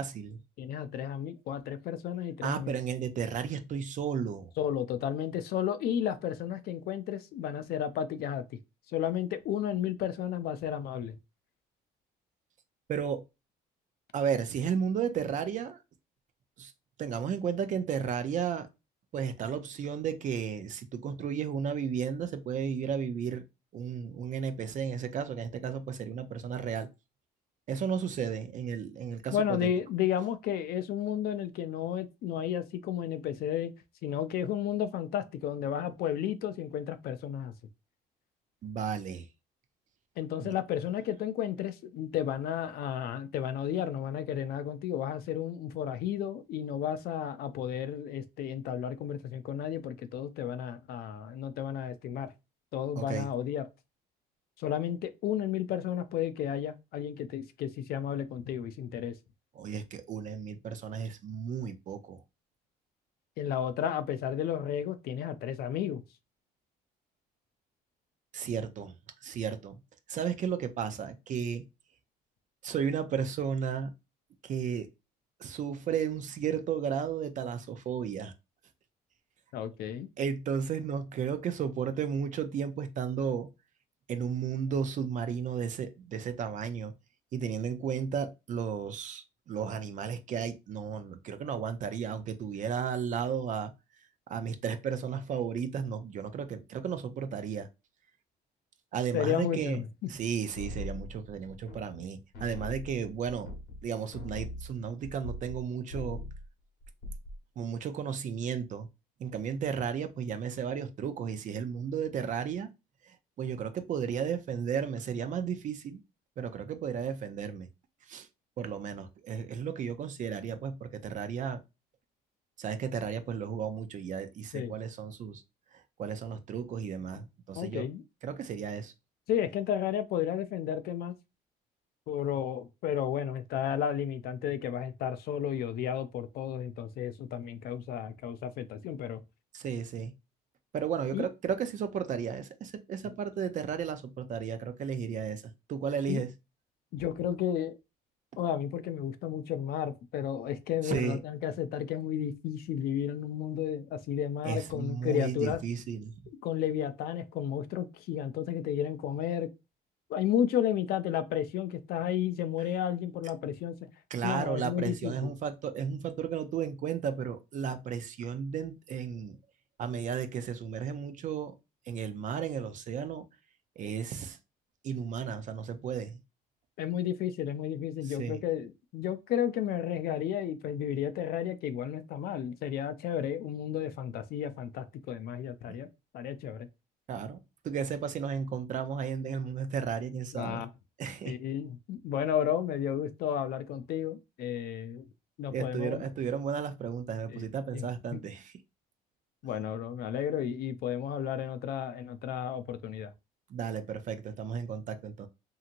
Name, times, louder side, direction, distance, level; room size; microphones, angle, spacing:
voice 1, 0.0-0.4 2.4-4.5 12.9-13.2 14.1-15.8 16.6-16.7 17.0-18.7 19.1-23.4 23.7-26.9 27.7-29.6 38.6-39.3 40.4-40.5 53.0-53.3 59.6-62.2 68.3-68.9 69.2-69.7 70.1-71.6 72.6-73.9 74.4-74.9 75.4-78.3 80.2-83.5 84.1-86.9 87.3-93.7 94.3-97.7 98.9-99.8 100.1-103.5 103.8-106.2 107.6-108.9 109.2-112.7 113.1-116.0 116.4-117.7 118.1-118.3 118.6-121.6 122.6-125.4 125.7-127.9 128.2-128.9 139.5-140.1 140.7-145.4 145.7-146.3 150.8-151.2 154.4-156.1 164.1-169.4 169.8-171.5 171.9-173.2 173.8-174.4 174.8-176.2 178.0-178.4 187.1-187.4 187.6-190.6 191.0-191.4 195.5-198.5 203.5-205.3, right 7 dB, 50° right, 0.5 m, -34 dB
voice 2, 0.6-2.7 4.6-8.4 8.9-11.2 29.3-33.7 34.0-37.5 40.2-52.3 52.7-53.7 54.6-59.1 63.4-66.0 79.5-80.1 99.1-99.8 124.5-124.7 127.5-128.0 129.3-131.1 132.1-139.2 141.1-141.3 143.0-143.1 146.1-146.2 146.9-147.8 148.4-155.6 156.4-159.5 160.1-163.8 164.2-165.3 176.8-185.9 186.1-186.7 190.3-190.7 191.3-195.0 195.4-196.0 197.3-197.5 197.7-197.9 198.1-198.2 199.4-203.1, left 10 dB, 65° left, 0.4 m, -32 dB
metallic bass, 100.5-102.1 102.3-105.6 105.9-106.5 106.8-107.4, left 1 dB, 85° left, 1.1 m, -41 dB
2.8 x 2.7 x 2.5 m
cardioid pair, 110°, 17 cm